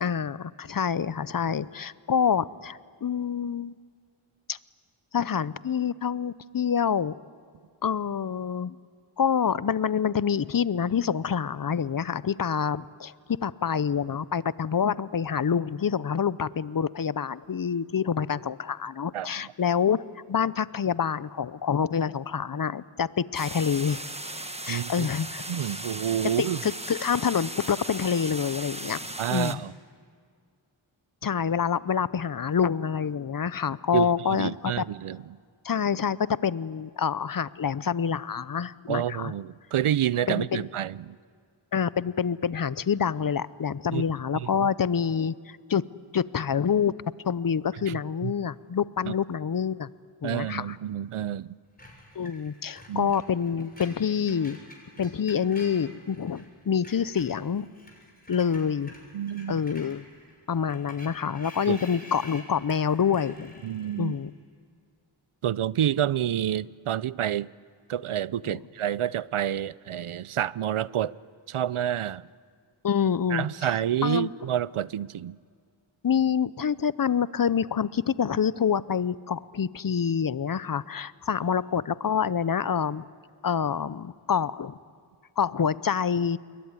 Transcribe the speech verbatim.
อาใช่ค่ะใช่ก็อืมสถานที่ท่องเที่ยวเออก็มันมันมันจะมีอีกที่หนึ่งนะที่สงขลาอย่างเงี้ยค่ะที่ปาที่ปาไปอะเนาะไปประจำเพราะว่าปาต้องไปหาลุงที่สงขลาเพราะลุงปาเป็นบุรุษพยาบาลที่ที่โรงพยาบาลสงขลาเนาะครับแล้วบ้านพักพยาบาลของของโรงพยาบาลสงขลาน่ะจะติดชายทะเลอืเออมโอ้โหจะติดคือคือข้ามถนนปุ๊บแล้วก็เป็นทะเลเลยอะไรอย่างเงี้ยว้าอืม วใช่เวลาเราเวลาไปหาลุงอะไรอย่างเงี้ยค่ะก็วิวก็ดีก็จะมากเลยใช่ใช่ก็จะเป็นเอ่อหาดแหลมสมิหลาอ๋อนะคะเคยได้ยินนะแต่เป็นเป็นไม่เคยไปอ่าเป็นเป็นเป็นหาดชื่อดังเลยแหละแหลมสอืมมิหลาแล้วก็อืมจะมีจุดจุดถ่ายรูปกับชมวิวก็คือนางเงือกรูปปั้ครับนรูปนางเงือกอเออย่างเงี้ยค่ะเอออืมก็เป็นเป็นที่เป็นที่ไอ้นี่มีชื่อเสียงเลยเออประมาณนั้นนะคะแล้วก็ยังจะมีเกาะหนูเกาะแมวด้วยอือืมม ส่วนของพี่ก็มีตอนที่ไปกับเออภูเก็ตอะไรก็จะไปเออสระมรกตชอบมากอืมอืมน้ำใสปาล์มมรกตจริงมีใช่ใช่ปาล์มเคยมีความคิดที่จะซื้อทัวร์ไปเกาะพีพีอย่างเงี้ยค่ะสระมรกตแล้วก็อะไรนะเอ่อเอ่อเกาะเกาะหัวใจ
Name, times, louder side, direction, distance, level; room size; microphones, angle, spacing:
voice 1, 0.0-3.8 4.5-4.6 5.1-7.1 7.8-8.8 9.2-13.1 13.4-24.0 24.7-25.7 26.2-29.0 29.3-29.7 31.2-34.8 35.6-36.2 36.4-39.3 40.3-40.7 41.7-45.8 46.1-46.9 47.2-49.9 50.2-50.8 52.1-54.6 55.0-57.7 58.3-58.9 59.5-60.0 60.5-63.6 64.0-64.3 68.4-68.6 72.8-73.8 74.0-74.3 76.0-83.0 83.4-84.8 85.4-86.4, left 7 dB, 45° left, 0.6 m, -27 dB
sound 1, 23.3-29.5, right 1 dB, 15° right, 1.3 m, -37 dB
voice 2, 24.7-25.1 25.5-26.6 29.2-29.7 33.9-35.2 38.9-41.2 43.9-44.0 44.3-44.5 47.9-48.0 48.2-48.3 49.1-49.2 50.2-51.6 52.9-53.1 59.1-59.6 61.7-61.8 63.6-64.1 65.4-67.5 67.9-71.1 71.5-72.2 73.3-75.4, right 10 dB, 85° right, 0.6 m, -28 dB
Screech, 51.8-56.5 56.7-64.2, left 1 dB, 20° left, 6.7 m, -49 dB
27.5 x 22.0 x 9.7 m
wide cardioid pair, 85°, 49 cm